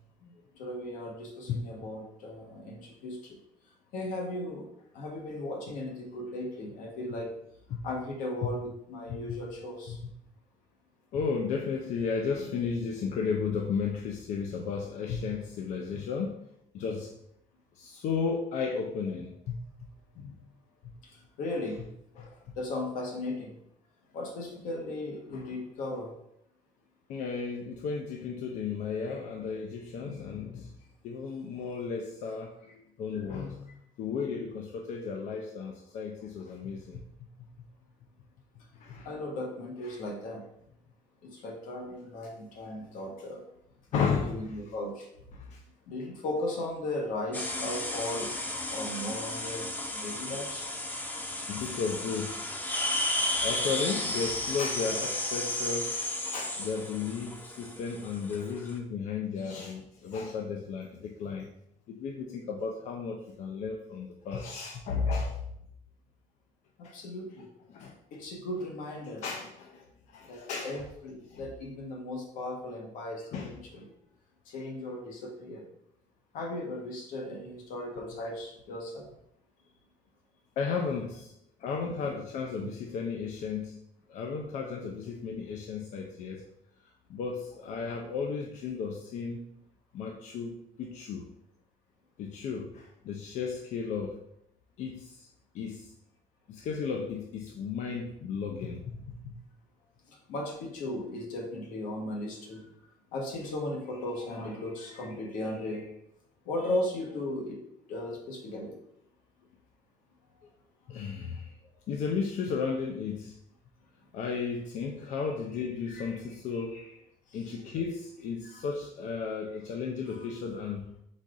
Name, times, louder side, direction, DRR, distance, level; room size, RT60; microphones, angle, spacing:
voice 1, 0.6-3.4 3.9-4.7 4.9-7.3 7.8-10.0 21.4-21.8 22.6-23.5 24.1-26.1 39.0-40.4 41.3-43.4 44.2-45.1 45.9-48.3 48.7-49.7 49.9-50.6 66.8-67.4 68.1-69.2 70.3-73.8 74.5-75.6 76.3-79.0 81.9-82.1 82.6-82.7 100.3-102.6 103.1-105.9 106.5-107.6 107.9-108.7 115.9-116.2 116.5-116.8 118.5-118.6, left 1 dB, 85° left, 0 dB, 1.2 m, -36 dB
voice 2, 9.1-9.4 9.9-10.0 11.1-16.4 16.7-17.1 17.7-19.6 20.2-20.4 20.8-20.9 22.2-22.4 25.3-25.6 27.1-30.7 31.0-33.6 34.0-37.0 38.7-39.1 39.8-40.0 43.9-44.7 45.3-45.6 48.2-48.3 51.5-52.6 53.4-56.0 56.3-61.5 61.9-65.4 66.8-66.9 67.7-68.0 69.2-70.8 71.3-71.5 73.3-73.8 80.6-81.3 81.6-83.8 84.1-86.4 86.8-89.5 89.9-91.2 92.2-94.2 94.8-95.3 95.5-95.9 96.5-99.4 110.9-111.6 111.9-113.4 114.1-116.8 117.3-120.9, left 5 dB, 65° left, 2 dB, 0.5 m, -34 dB
sound 1, 47.3-58.7, left 1 dB, 10° left, 0.5 m, -33 dB
4.1 x 2.5 x 4.7 m, 0.77 s
cardioid pair, 140°, 13 cm